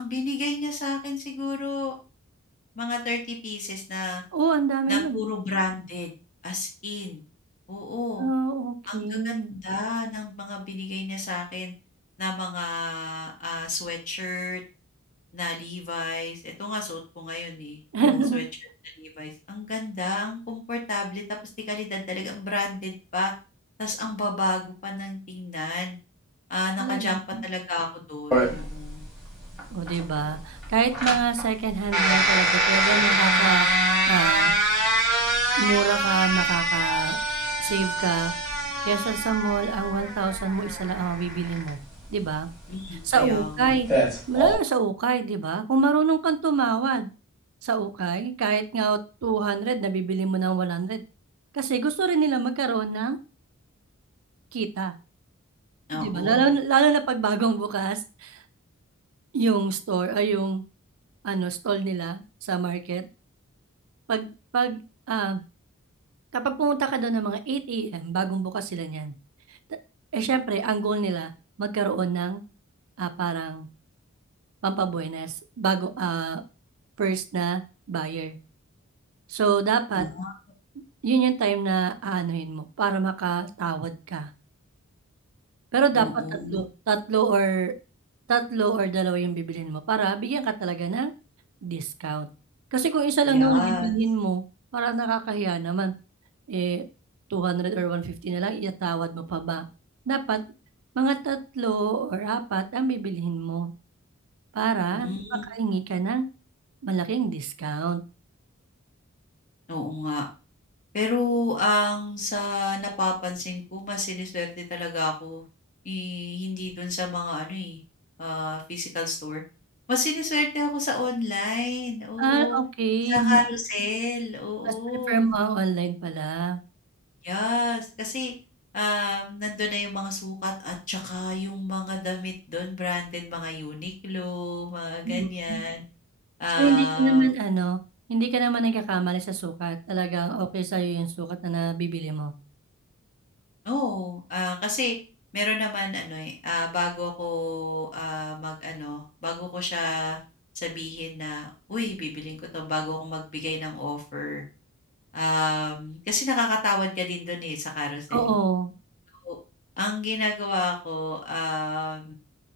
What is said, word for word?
Ang binigay niya sa'kin siguro mga thirty pieces na Oh, ang dami na nun. puro branded, as in. Oo, Ah, ang okey. gaganda ng mga binigay niya sa'kin na mga, ah, sweatshirt na Levi's. Eto nga suot ko ngayon, eh, yung sweatshirt na Levi's. Ang ganda, ang komportable tapos de kalidad talaga, branded pa. Tas ang babago pa ng tingnan. Ah, naka-jam pa Mm. talaga ako dun, mm. Oh, 'di ba? Kahit mga secondhand lang talaga, talagang nakaka ah, mura ka, makaka-save ka. Kaysa sa mall ang one thousand mo, isa lang ang mabibili mo, 'di ba? Mm, Sa kaya nga. ukay, lalo na sa ukay, 'di ba? Kung marunong kang tumawad sa ukay, kahit nga two hundred nabibili mo ng one hundred. Kasi gusto rin nila magkaroon ng kita, 'di ba? Lalo Oo. lalo na 'pag bagong bukas yung store ay yung ano, stall nila sa market. 'Pag 'pag, ah, kapag pumunta ka dun ng mga eight A-M, bagong bukas sila niyan. Ta eh, siyempre ang goal nila magkaroon ng, ah, parang pampabuenas bago, ah, first na buyer. So, dapat Ah. yun yung time na aanuhin mo para makatawad ka. Pero dapat Oo. tatlo, tatlo or tatlo or dalawa yung bibilhin mo para bigyan ka talaga ng discount. Kasi kung isa lang naman Yes. bibilhin mo, parang nakakahiya naman. Eh, two hundred or one fifty nalang itatawad mo pa ba? Dapat mga tatlo or apat ang bibilhin mo para Hmm. makahingi ka ng malaking discount. Oo nga. Pero ang sa napapansin ko mas sinusuwerte talaga ako, eh, hindi dun sa mga ano, eh, ah, physical store. Mas sinusuwerte ako sa online, Ah, oo, sa okey. Carousel, Mas prefer oo. mo ang online pala. Yes, kasi, um, nandun na yung mga sukat at tsaka yung mga damit dun branded, mga Uniqlo, mga Mm. ganyan. So, hindi ka naman Ah ano, hindi ka naman nagkakamali sa sukat, talagang okey sa'yo yung sukat na nabibili mo? Oo, ah, kasi meron naman ano, eh, ah, bago ako, ah, mag-ano, bago ko siya sabihin na, "Uy, bibilhin ko 'to," bago ako magbigay ng offer, um, kasi nakakatawad ka din dun, eh, sa Carousel. Oo. So, ang ginagawa ko, um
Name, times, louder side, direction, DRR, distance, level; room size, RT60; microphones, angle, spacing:
voice 1, 0.0-2.0 2.8-4.2 4.9-6.1 6.4-7.2 7.7-8.3 8.9-11.7 12.2-14.6 15.3-18.4 19.0-21.4 21.7-23.3 23.8-26.0 26.5-27.2 27.4-29.0 42.7-43.7 55.9-56.5 79.9-80.3 85.9-86.6 93.3-93.9 104.9-105.4 109.7-110.2 110.9-115.4 115.8-117.8 118.2-119.4 119.9-122.6 123.1-125.3 127.2-128.3 128.7-135.8 136.4-137.3 143.6-145.0 145.3-150.2 150.6-154.4 155.1-158.2 159.2-159.4 159.8-162.1, left 2 dB, 35° left, 1 dB, 1.0 m, -30 dB
voice 2, 4.3-5.2 8.2-9.5 17.9-18.4 26.8-27.4 29.7-33.7 34.1-34.5 35.6-37.2 37.6-38.3 38.8-41.8 42.1-42.5 43.0-43.9 44.3-47.1 47.6-51.0 51.5-53.2 54.5-55.0 55.9-58.4 59.3-60.6 61.2-63.1 64.1-64.8 65.1-65.4 66.3-69.1 70.1-71.3 71.6-72.4 73.0-73.7 74.6-76.4 77.0-77.6 77.9-78.4 79.3-80.1 81.0-84.3 85.7-86.2 86.5-87.7 88.3-91.1 91.6-92.3 92.7-94.4 94.7-95.9 96.5-96.8 97.3-99.7 100.1-100.4 101.0-103.7 104.5-105.1 105.5-106.3 106.8-108.0 122.2-123.4 124.6-124.7 125.1-126.6 135.0-135.6 136.6-137.8 138.1-142.3 158.1-158.7, right 5 dB, 75° right, 11 dB, 0.4 m, -25 dB
sound 1, 28.3-44.5, right 1 dB, ahead, 1.2 m, -25 dB
2.9 x 2.8 x 4.0 m, 0.31 s
head